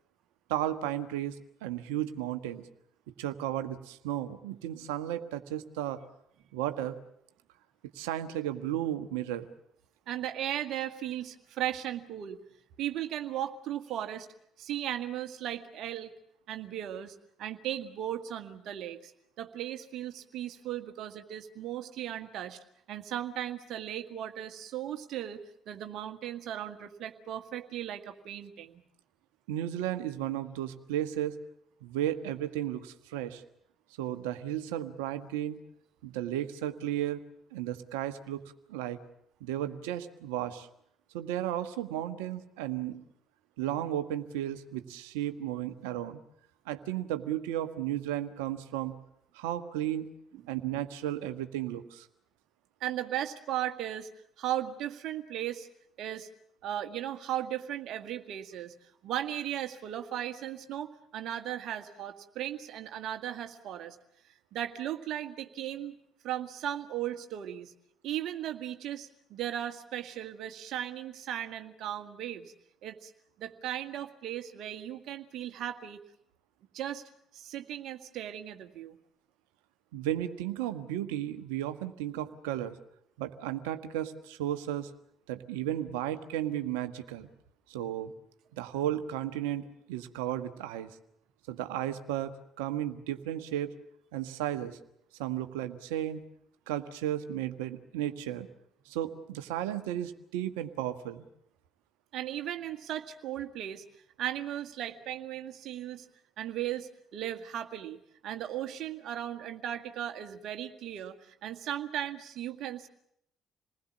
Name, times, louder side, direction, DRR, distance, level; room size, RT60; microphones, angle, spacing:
voice 1, 0.5-1.4 1.6-2.7 3.2-6.0 6.5-7.0 7.9-9.5 29.5-31.3 31.8-33.4 34.0-35.6 36.0-37.2 37.5-38.4 38.7-39.0 39.4-40.7 41.1-43.0 43.6-46.2 46.7-48.9 49.3-50.1 50.5-52.1 79.9-82.7 83.2-84.9 85.3-87.3 87.7-88.1 88.5-90.9 91.5-93.7 94.1-94.8 95.2-96.2 96.7-98.5 98.9-101.2, right 12 dB, 80° right, 10 dB, 1.3 m, -34 dB
voice 2, 10.1-12.4 12.8-14.3 14.6-16.1 16.5-19.1 19.4-22.6 22.9-28.8 50.3-50.4 52.8-54.1 54.4-55.7 56.0-56.3 56.6-58.7 59.0-64.0 64.5-65.9 66.2-67.7 68.0-72.5 72.8-73.1 73.4-76.0 76.7-77.0 77.3-79.0 102.1-103.8 104.2-106.1 106.4-112.9, right 11 dB, 65° right, 7 dB, 1.8 m, -36 dB
27.5 x 20.0 x 7.4 m, 0.75 s
hypercardioid pair, 50°, 0 cm